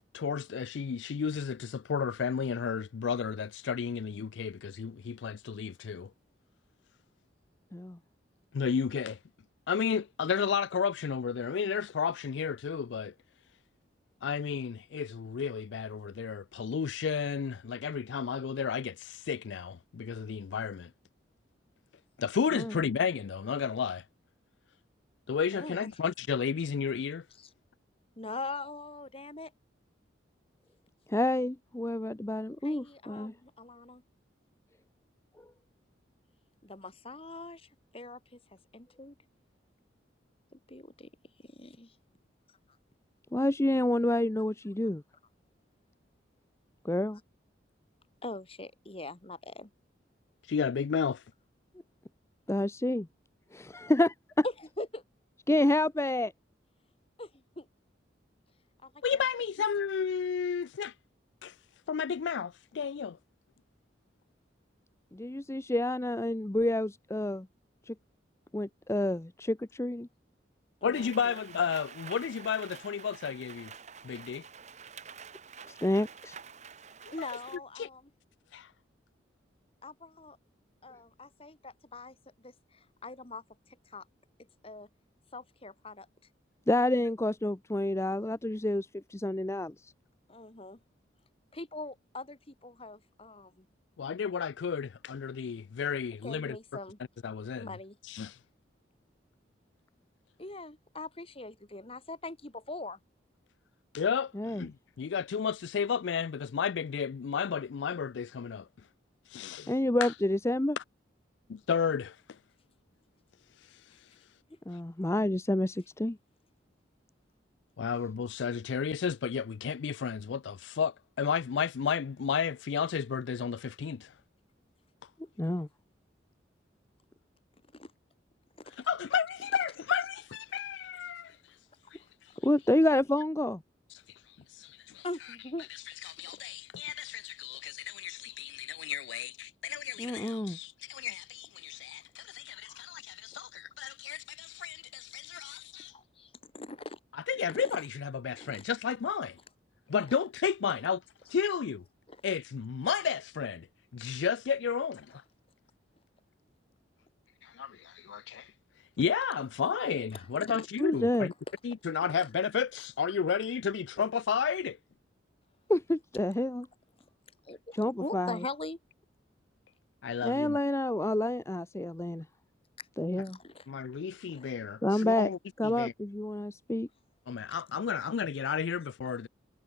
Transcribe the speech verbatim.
towards uh, she she uses it to support her family and her brother that's studying in the U K because he he plans to leave too. Oh. The U K. I mean, there's a lot of corruption over there. I mean, there's corruption here too, but I mean, it's really bad over there. Pollution. Like every time I go there, I get sick now because of the environment. The food is pretty banging though. I'm not gonna lie. Doasia, can I crunch jalebis in your ear? No, damn it. Hey, whoever at the bottom. Ooh, hey, um, Alana. The massage therapist has entered the building. Why she didn't want nobody to know what she do? Girl. Oh, shit. Yeah, my bad. She got a big mouth. I see. She can't help it. Will you buy me some snacks for my big mouth, Daniel? Did you see Shiana and Brielle uh trick went uh trick or treating? What did you buy with uh what did you buy with the twenty bucks I gave you, Big D? Snacks. No, um I brought um I saved up to buy this item off of TikTok. It's a self-care product. That didn't cost no twenty dollars. I thought you said it was fifty something dollars. Mm-hmm. People, other people have. Um, well, I did what I could under the very limited circumstances I was in. Money. Yeah, I appreciated it, and I said thank you before. Yep. Mm. You got two months to save up, man, because my big day, my buddy, my birthday's coming up. And your birthday, December? Third. Uh, mine December sixteenth. Wow, we're both Sagittariuses, but yet we can't be friends. What the fuck? And my my my my fiance's birthday's on the fifteenth. No. Oh, my receiver! My receiver! What? You got a phone call? My best friends call me all day. Yeah, best friends are cool because they know when you're sleeping, they know when you're awake, they know when you're leaving Mm-mm. the house, they know when you're happy, when you're sad. Come to think of it, it's kind of like having a stalker, but I don't care. It's my best friend. Best friends are awesome. I think everybody should have a best friend, just like mine. But don't take mine. I'll kill you. It's my best friend. Just get your own. Are you okay? Yeah, I'm fine. What about you? Are you ready to not have benefits? Are you ready to be Trumpified? What the hell? Trumpified? What the hell? I love hey, you. Elena, Elena. I say Elena. The hell? My Reefy bear. Come back. Come up if you want to speak. Oh man, I'm, I'm gonna I'm gonna get out of here before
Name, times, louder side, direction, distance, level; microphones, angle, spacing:
voice 1, 0.1-6.1 8.5-9.2 9.7-13.1 14.2-20.9 22.2-24.0 25.3-27.2 50.5-51.2 59.0-60.9 61.4-61.5 61.9-63.2 70.8-73.7 74.0-74.4 77.2-77.3 77.8-77.9 78.5-78.7 94.0-96.6 97.2-97.7 98.0-98.4 103.9-108.7 109.3-109.7 110.0-110.1 110.8-110.9 111.5-112.2 117.8-124.1 128.9-131.4 131.9-132.0 133.9-135.0 136.0-145.9 147.3-149.4 149.9-151.0 151.3-151.8 152.2-153.7 153.9-155.2 157.4-158.5 159.0-161.3 161.6-164.8 170.0-170.6 173.7-175.4 175.6-175.9 177.3-179.3, left 7 dB, 70° left, 0.4 m, -32 dB
voice 2, 25.5-25.9 27.4-27.5 28.2-29.5 32.6-34.0 36.6-38.4 38.7-39.1 40.5-41.1 41.4-41.9 48.2-49.7 54.4-55.0 57.2-57.7 58.8-59.3 70.8-71.4 77.1-78.0 79.8-80.4 80.8-84.0 84.6-84.9 85.3-86.1 90.3-90.8 91.5-93.6 96.2-97.0 97.6-98.0 100.4-103.0 127.7-127.9 128.8-128.9 135.0-135.7 136.3-136.4 140.3-140.4 142.5-142.8 145.4-145.5 145.9-147.0 147.5-147.6 148.3-148.6 152.1-152.2 160.1-160.7 164.0-164.1 167.4-168.8 172.8-172.9 173.3-173.7 174.3-174.5, left 2 dB, 30° left, 1.6 m, -42 dB
voice 3, 31.1-33.3 43.3-45.0 46.8-47.2 52.5-53.1 53.5-54.4 55.5-56.3 65.1-67.5 67.9-68.0 68.5-70.1 75.7-76.4 86.7-89.9 104.3-104.7 109.7-110.8 114.7-116.2 125.4-125.7 132.4-133.6 140.0-140.6 160.8-161.3 165.7-166.7 167.7-168.4 170.2-172.3 173.0-173.4 174.8-175.3 175.6-176.9, left 1 dB, 15° left, 0.5 m, -29 dB
Rain, 70.9-77.6, right 6 dB, 35° right, 1.6 m, -48 dB
head